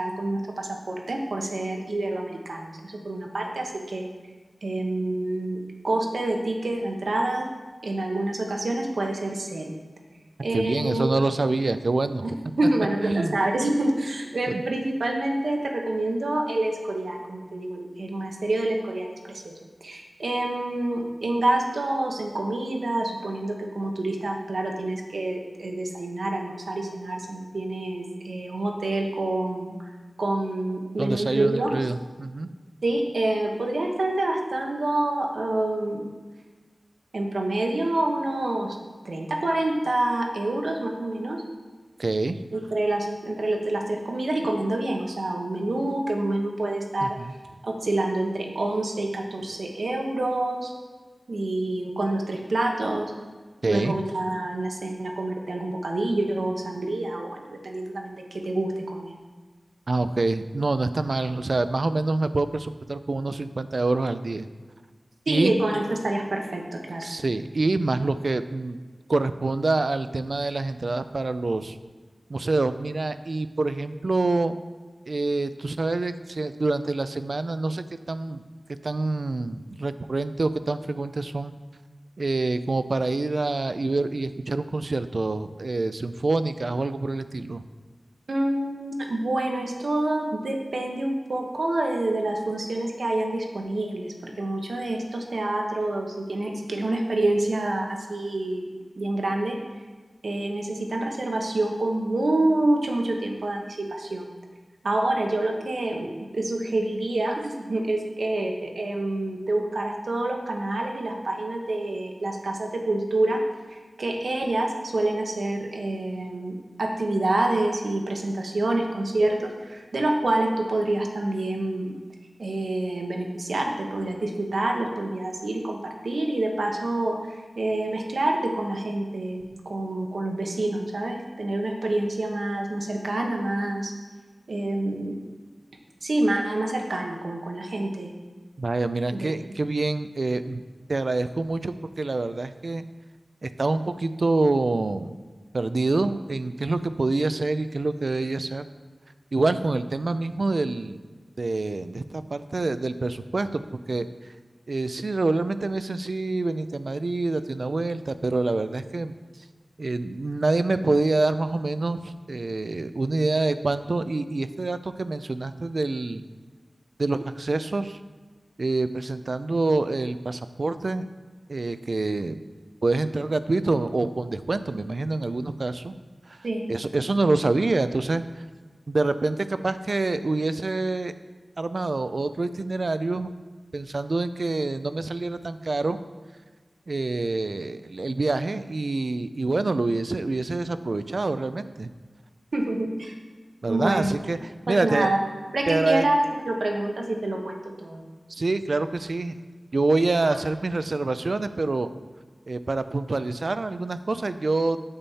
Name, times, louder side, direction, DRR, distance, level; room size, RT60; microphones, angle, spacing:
voice 1, 0.0-4.1 4.6-7.4 7.8-9.7 10.4-11.1 12.2-19.5 19.8-29.9 30.2-31.7 32.8-36.0 37.1-38.8 39.0-41.4 42.5-47.1 47.6-50.7 51.3-53.1 53.6-59.2 65.3-67.0 88.3-98.7 99.0-99.6 100.2-104.3 104.8-113.4 113.7-121.9 122.4-133.9 134.5-135.2 136.0-138.1 139.1-139.3 176.4-176.7 192.5-193.1 193.7-194.1 194.8-195.2 195.5-196.2 196.5-198.0, right 2 dB, 85° right, 2 dB, 1.1 m, -27 dB
voice 2, 10.5-12.2 13.0-13.3 14.5-14.6 31.0-32.5 42.0-42.4 47.0-47.3 53.6-54.0 59.9-64.5 65.3-65.5 67.0-68.8 69.1-71.8 72.3-74.5 75.1-78.4 78.8-81.5 82.2-87.6 138.6-140.6 140.9-142.8 143.4-145.1 145.5-148.7 149.3-151.0 151.4-153.6 153.9-154.1 154.7-159.1 159.8-166.2 167.0-168.0 168.6-171.1 171.5-172.4 172.8-175.9 176.3-176.4 176.7-178.2 178.9-181.1 181.6-183.3 183.7-186.0 186.9-191.9 193.6-195.1 195.7-196.0 198.3-199.4 199.7-201.9 202.5-204.8, right 3 dB, 65° right, 12 dB, 0.4 m, -26 dB
8.7 x 7.2 x 4.2 m, 1.4 s
wide cardioid pair, 75°, 0 cm